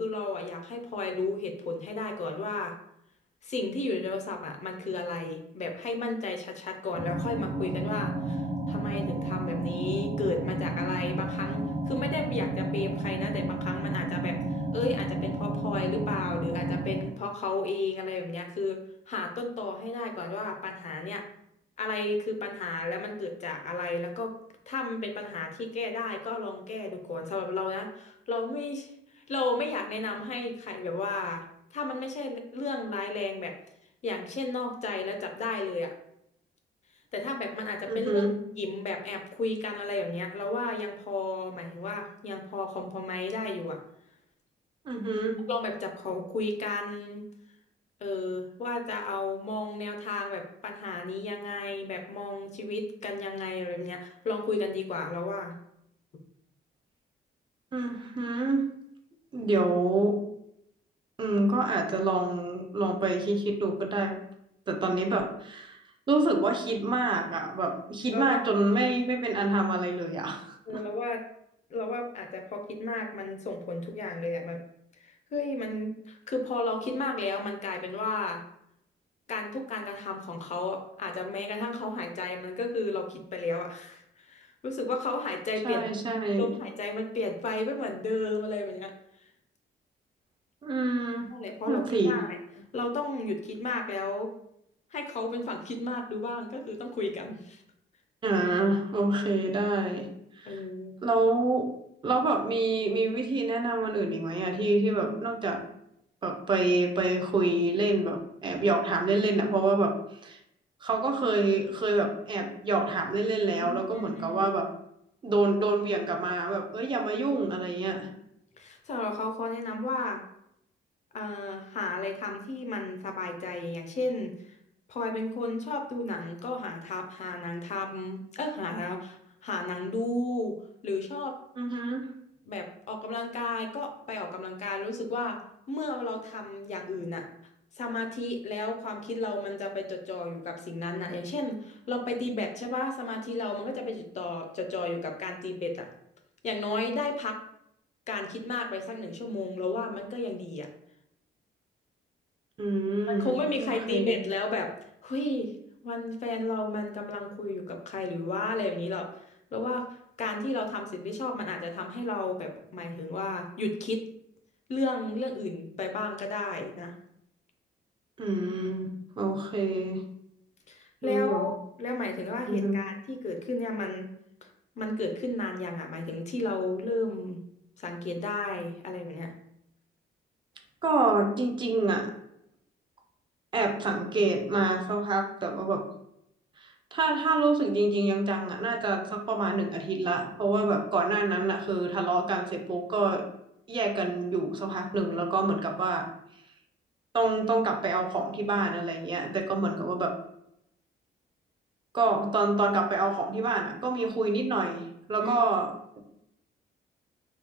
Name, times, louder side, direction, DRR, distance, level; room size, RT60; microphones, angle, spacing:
voice 1, 0.0-2.8 3.4-8.4 8.7-18.8 19.1-21.3 21.8-24.3 24.7-31.5 31.7-33.6 34.0-35.9 37.1-38.3 38.6-43.8 45.5-47.3 48.0-55.5 68.0-68.5 70.7-71.2 71.7-74.6 75.0-78.4 79.3-85.8 86.4-88.9 91.3-92.4 92.7-94.3 94.9-97.6 100.5-100.9 113.6-114.6 118.6-120.2 121.1-124.6 124.9-130.5 130.8-131.4 132.5-135.4 135.7-137.3 137.8-145.9 146.4-147.4 148.1-150.7 153.1-154.7 155.0-155.5 155.8-164.0 164.7-166.9 170.7-174.1 174.4-174.5 174.8-177.4 177.8-179.3 190.5-190.6 205.2-205.3, left 3 dB, 40° left, 5 dB, 0.5 m, -33 dB
sound 1, 6.9-17.0, right 2 dB, 65° right, 0.8 m, -32 dB
voice 2, 37.9-38.4 44.9-45.4 57.7-58.6 59.3-60.2 61.2-64.2 64.7-65.8 66.1-70.8 85.6-86.5 90.6-91.3 91.7-92.2 98.2-100.1 100.4-100.6 101.0-101.7 102.0-105.6 106.2-109.9 110.2-110.4 110.8-114.7 115.2-118.1 131.6-132.1 152.6-154.2 168.2-168.9 169.2-170.0 171.0-171.5 172.5-172.8 180.8-182.1 183.5-185.8 186.6-193.2 193.7-196.1 197.1-200.1 201.9-205.7, right 2 dB, 25° right, 4 dB, 0.4 m, -27 dB
3.5 x 2.3 x 2.8 m, 0.76 s
wide cardioid pair, 165°, 18 cm